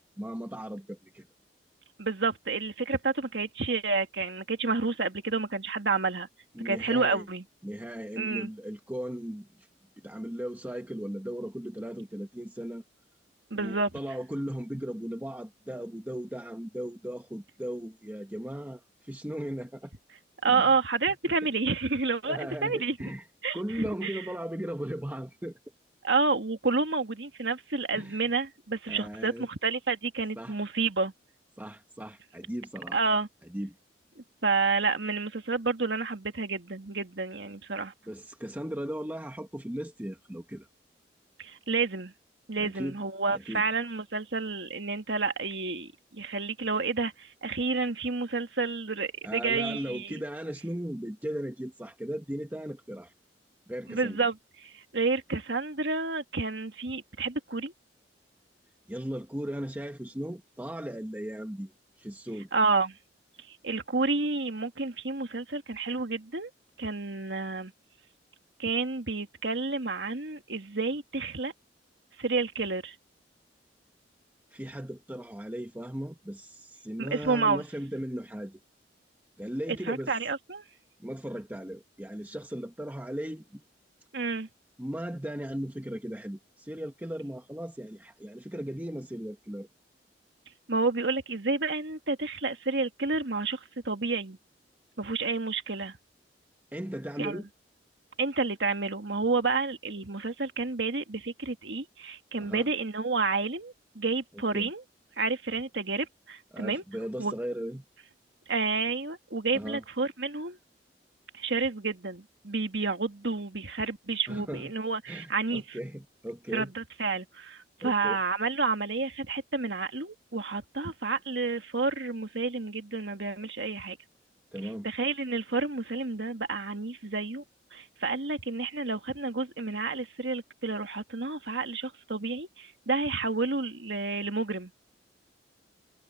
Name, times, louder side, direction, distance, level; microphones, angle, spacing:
voice 1, 0.2-1.3 6.5-7.3 7.6-9.7 10.0-12.8 13.5-19.9 20.4-20.8 22.2-23.3 23.5-25.6 27.9-28.2 28.9-29.5 30.4-30.6 31.6-33.0 33.5-33.7 38.1-40.7 42.6-43.0 43.3-43.6 49.2-53.1 53.7-54.2 58.9-61.7 62.0-62.5 74.5-78.6 79.4-80.2 81.0-83.6 84.8-89.7 96.7-97.5 102.4-102.7 104.5-104.7 106.5-107.8 109.5-109.8 114.3-114.7 115.1-116.7 117.8-118.2 124.5-124.9, equal, 10° right, 1.3 m, -37 dB
voice 2, 2.0-6.3 6.6-7.4 8.1-8.5 13.5-13.9 20.4-23.0 23.4-24.2 26.0-31.1 32.9-33.3 34.4-37.9 41.4-42.1 42.5-50.2 53.9-54.4 54.6-57.7 62.5-63.0 63.5-66.5 66.8-67.7 68.6-71.5 72.2-72.9 77.0-77.6 79.9-80.6 84.1-84.5 90.7-93.6 93.8-94.4 95.0-95.9 97.2-97.4 98.2-104.8 105.2-106.8 107.2-107.3 108.5-110.6 111.3-115.8 116.5-124.0 124.8-127.4 127.7-134.7, right 4 dB, 75° right, 2.1 m, -30 dB
head